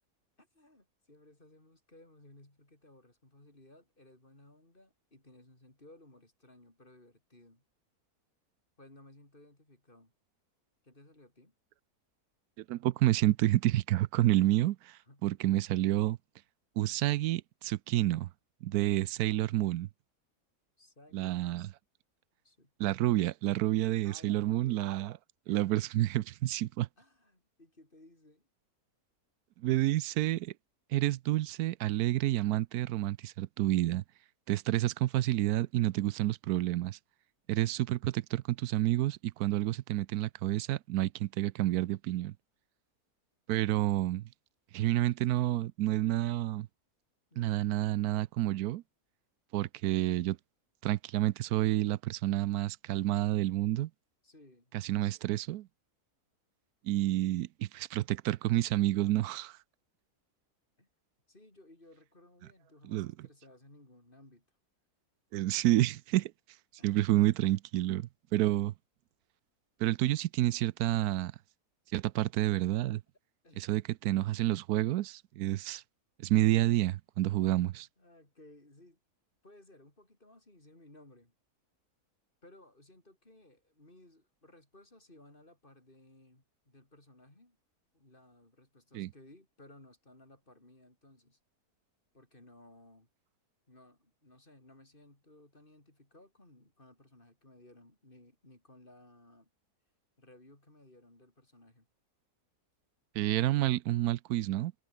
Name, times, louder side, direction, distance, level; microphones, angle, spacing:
voice 1, 0.4-7.6 8.8-10.1 10.8-11.5 15.0-15.2 20.8-21.4 22.4-23.0 24.0-24.9 27.0-28.5 47.3-47.6 48.2-48.3 54.2-54.7 60.8-60.9 61.3-64.4 66.8-67.3 73.4-73.7 77.2-79.0 79.4-81.3 82.4-87.6 87.9-91.4 92.1-93.1 93.7-99.5 100.2-101.9, left 1 dB, 35° left, 5.1 m, -59 dB
voice 2, 12.6-16.2 16.8-18.3 18.6-19.9 21.1-21.7 22.8-25.1 25.5-26.9 29.6-30.5 30.9-34.0 34.5-37.0 37.5-42.3 43.5-44.2 44.7-46.7 47.4-48.8 49.5-50.4 50.8-53.9 54.7-55.7 56.8-59.6 62.9-63.1 65.3-66.3 66.8-68.7 69.8-71.3 71.9-73.0 73.6-75.8 76.2-77.9 88.9-89.1 103.1-104.8, right 15 dB, 80° right, 1.1 m, -29 dB
omnidirectional pair, 1.6 m